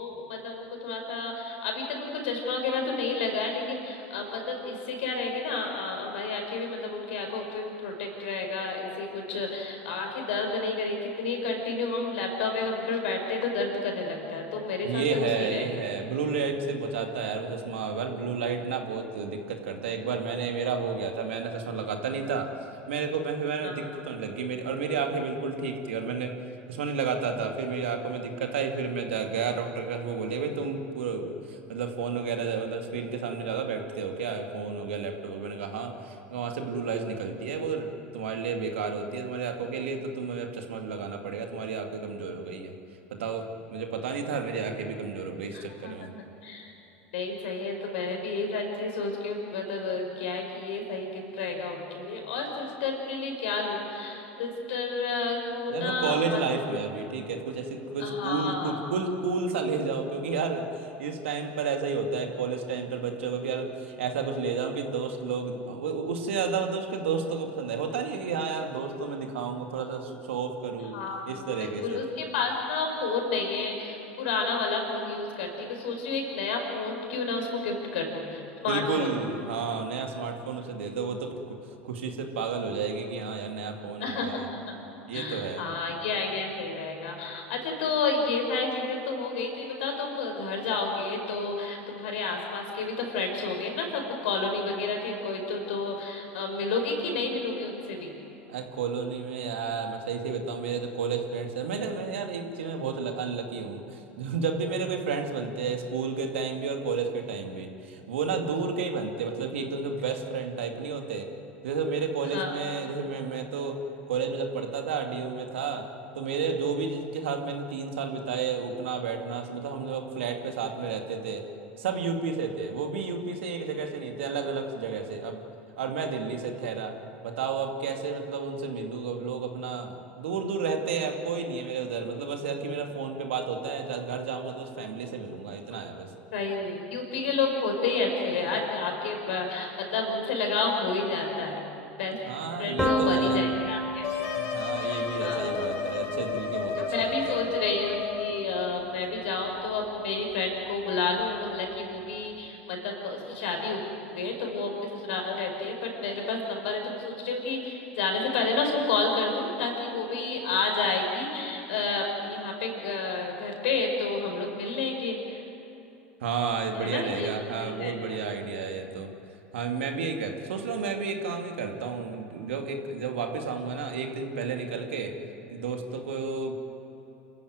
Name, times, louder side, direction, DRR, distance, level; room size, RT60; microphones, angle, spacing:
voice 1, 0.0-15.7 23.6-23.9 45.5-46.1 46.4-46.7 47.1-56.4 58.0-58.8 70.9-79.1 84.0-84.8 85.1-98.1 112.3-112.6 136.3-141.6 142.0-142.2 142.6-144.1 144.8-145.4 146.7-153.8 154.1-165.4 166.7-167.3 167.6-168.2, left 4 dB, 75° left, 2 dB, 5.1 m, -30 dB
voice 2, 14.8-22.5 22.9-26.3 26.7-42.7 43.1-46.1 55.7-71.0 71.3-72.0 78.7-81.6 81.8-84.5 85.1-85.7 98.5-111.3 111.6-113.8 114.1-115.9 116.1-121.4 121.8-125.4 125.8-127.0 127.2-136.1 142.3-143.4 144.3-147.4 166.2-169.1 169.5-175.1 175.5-176.5, right 5 dB, 80° right, 4 dB, 2.3 m, -31 dB
Piano, 142.8-148.6, equal, ahead, 3.3 m, -33 dB
sound 1, 144.0-148.5, left 6 dB, 55° left, 4.2 m, -32 dB
27.5 x 14.5 x 9.3 m, 2.9 s
hypercardioid pair, 80°, 6 cm